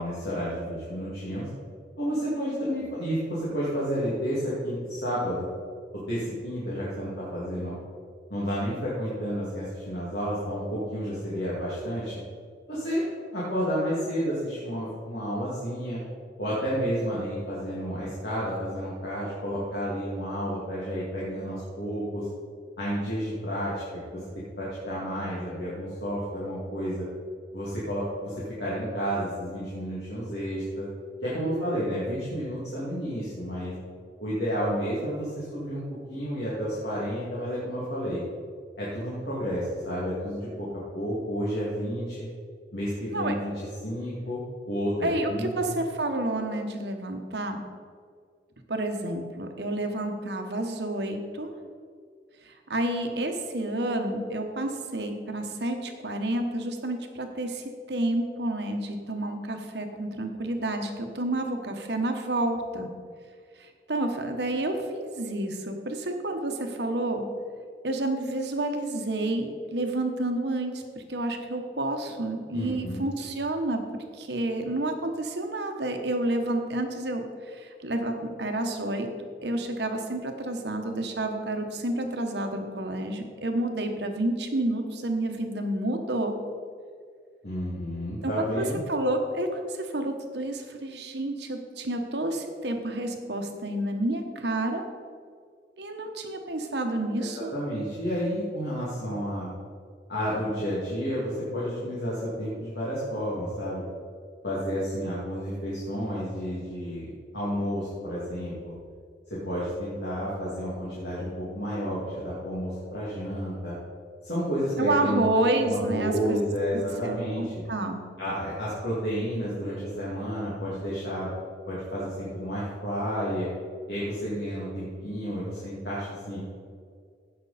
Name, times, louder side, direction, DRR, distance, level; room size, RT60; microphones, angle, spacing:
voice 1, 0.0-1.5 2.0-5.5 5.9-7.8 8.3-12.2 12.7-13.1 13.3-16.0 16.4-22.3 22.8-24.2 24.5-27.1 27.5-30.9 31.2-33.7 34.2-35.8 36.1-38.2 38.8-40.7 40.9-42.3 42.7-44.4 44.7-45.5 72.5-73.0 87.4-88.8 97.2-99.5 100.1-103.8 104.4-108.7 109.3-113.8 114.2-115.2 115.5-117.4 118.2-121.3 121.7-123.5 123.9-126.4, equal, 65° left, -8 dB, 2.5 m, -31 dB
voice 2, 31.4-32.2 43.1-43.3 45.0-47.6 48.7-51.5 52.4-62.9 63.6-67.2 67.8-73.8 74.1-79.1 79.4-86.3 88.2-94.8 95.8-97.5 114.7-116.4 116.7-118.0, right 1 dB, 70° right, 4 dB, 1.2 m, -30 dB
16.0 x 6.2 x 4.2 m, 2.1 s
head